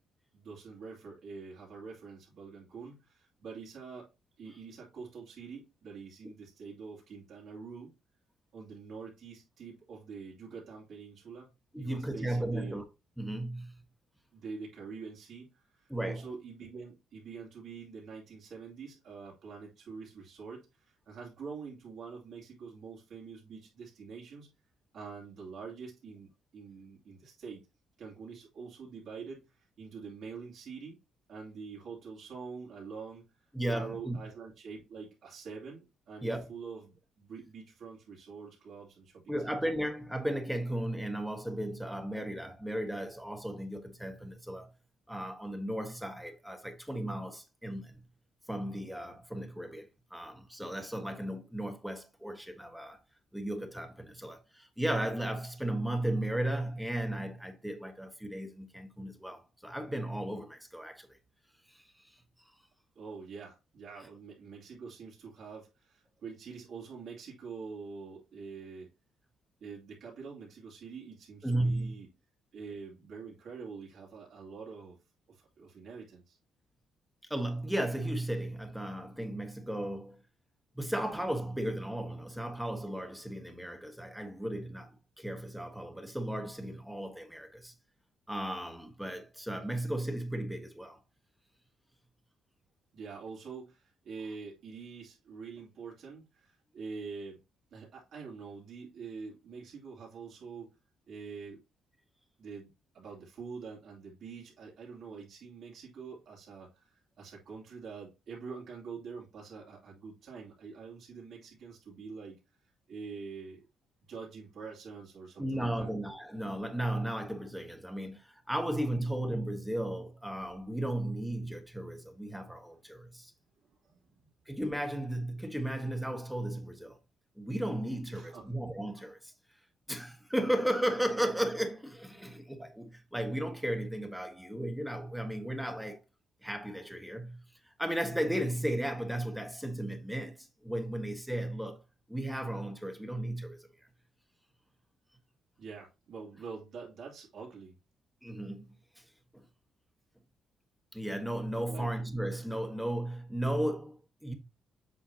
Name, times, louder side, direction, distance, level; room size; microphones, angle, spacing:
voice 1, 0.3-4.1 4.4-7.9 8.5-11.5 11.7-12.8 14.3-24.5 24.9-27.6 28.0-29.4 29.8-31.0 31.3-33.3 33.6-39.6 62.9-68.9 69.6-72.1 72.5-75.0 75.3-76.4 92.9-97.4 97.7-100.7 101.1-101.6 102.4-112.4 112.9-113.7 114.1-115.9 122.7-122.8 123.7-124.2 128.1-128.5 145.6-147.7 151.7-151.9, right 5 dB, 65° right, 2.5 m, -46 dB
voice 2, 11.7-12.8 13.2-13.7 15.9-16.2 33.5-34.2 36.2-36.5 39.3-44.7 45.1-47.9 48.5-53.0 53.3-61.1 61.7-62.1 71.4-71.9 77.3-80.2 80.7-87.7 88.3-91.0 115.4-123.3 124.5-127.0 127.4-129.3 129.9-136.0 136.4-137.4 137.8-141.8 142.1-143.6 148.2-148.7 149.0-149.1 149.3-149.4 150.9-154.3, right 1 dB, 5° right, 1.5 m, -35 dB
7.8 x 5.6 x 2.8 m
cardioid pair, 90°, 0 cm